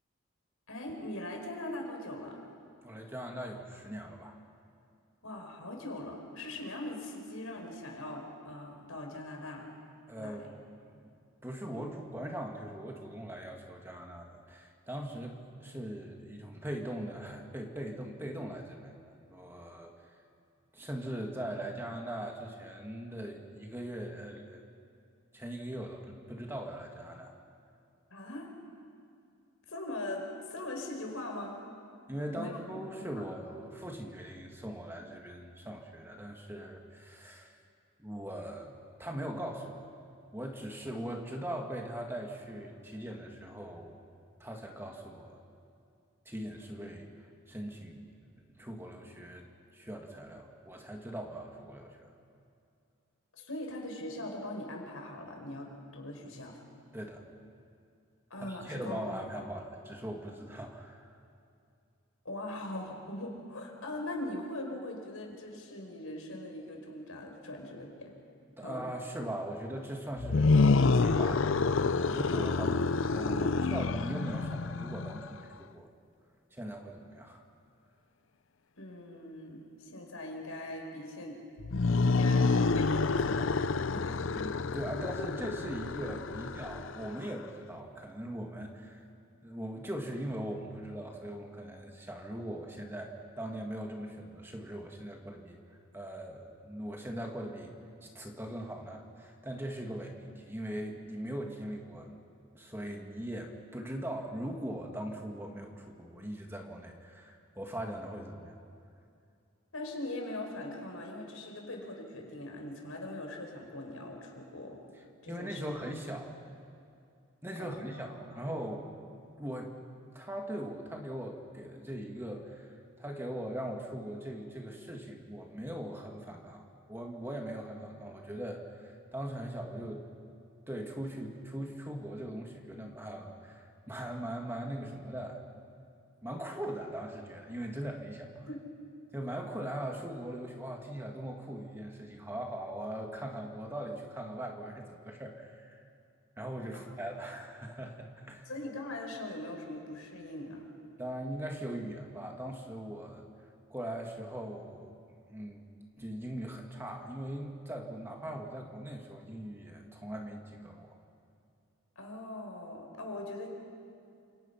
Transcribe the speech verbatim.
哎，你来加拿大多久了？我来加拿大有十年了吧？哇，好久了！是什么样的契机让你想要呃到加拿大呃，来？不是我主观上，就是我主动来要求加拿大的，当时是一种被动的，被被动被动来这边的。我甚至在来加拿大之前的一个月，呃，前一个月我都不不知道我要来加拿大。啊，这么这么戏剧化吗？因为当初是我父亲决定送我来这边上学的，但是我他没有告诉我，我只是我直到被他带去体检的时候，他才告诉我，体检是为申请出国留学需要的材料，我才知道我要出国留学。所以他的学校都帮你安排好了，你要读的学校对的，他一啊，切都帮我安排好了，只是我不知道。哇哦，啊，那你会不会觉得这是你人生的一个重大的转折点？啊、是吧？我觉得这算是人生的一个吧。如果当我不知道你有没有想过，如果当初没出国，现在会怎么样？嗯，现在应该比现应该会更不错吧？对啊，但是这是一个比较，我们也不知道，可能我们，我就是因为我们不知道，所以我们可能想，如果我现在当年没有这么选择，是不是我现在过得比，呃，我现在过得比此刻更好呢？但这是一个伪命题，因为你没有经历过，所以你也不知道，如果当初我没有出国，我一直在国内，我发展的会怎么样？但是你也没有反抗啊，因为这是一个被迫的决定啊，你从来都没有设想过你要出国这因为那时候件事情。很小，那时候很小，然后我他对我他给我给的这一个，他给我让我出国这个这个事情，我没有很反抗，我我也没有很反抗，我觉得当时很小，我就对出去出出国这个东西觉得蛮蛮蛮蛮那个什么的，蛮酷的，当时觉得，因为真的很小。就蛮酷的啊！出国留学哇，听起来多么酷的一件事情！好啊好啊，我要看看，我到底去看看外国人是怎么个事儿。然后我就出来了。所以你刚来的时候有没有什么不适应啊？当然应该是有语言吧。当时我过来的时候，嗯，就英语很差，因为在国哪怕我在国内的时候，英语也从来没及格过。哦，那我觉得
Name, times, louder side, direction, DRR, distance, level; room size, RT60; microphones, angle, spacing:
voice 1, 0.7-2.4 5.2-9.7 10.2-10.5 11.7-11.9 28.1-28.5 29.7-31.6 32.3-32.6 33.0-33.2 53.3-56.6 58.3-59.3 62.2-68.1 68.6-68.9 78.8-81.4 82.0-84.2 109.7-114.9 115.2-115.7 117.6-118.4 138.5-138.6 146.7-146.8 148.4-150.7 161.9-163.5, left 1 dB, 90° left, 2 dB, 5.1 m, -41 dB
voice 2, 2.8-4.4 10.1-10.5 11.0-11.1 11.4-19.9 20.7-24.6 25.3-27.3 32.1-37.6 38.0-39.8 40.3-44.0 44.4-45.4 46.3-48.0 48.5-49.5 49.7-52.1 56.9-57.2 58.4-61.1 68.6-75.9 76.5-77.4 84.3-89.1 89.4-95.6 95.9-97.7 98.0-102.2 102.5-108.6 115.3-116.3 117.4-118.9 119.2-119.8 120.1-130.1 130.7-135.4 136.2-138.5 139.1-145.8 146.4-148.5 151.0-153.2 153.7-154.9 155.3-155.6 156.0-161.0, right 1 dB, 10° right, 1 dB, 2.1 m, -40 dB
sound 1, 70.2-75.4 81.6-87.3, left 4 dB, 65° left, 0.6 m, -28 dB
29.0 x 27.5 x 5.9 m, 2.5 s
head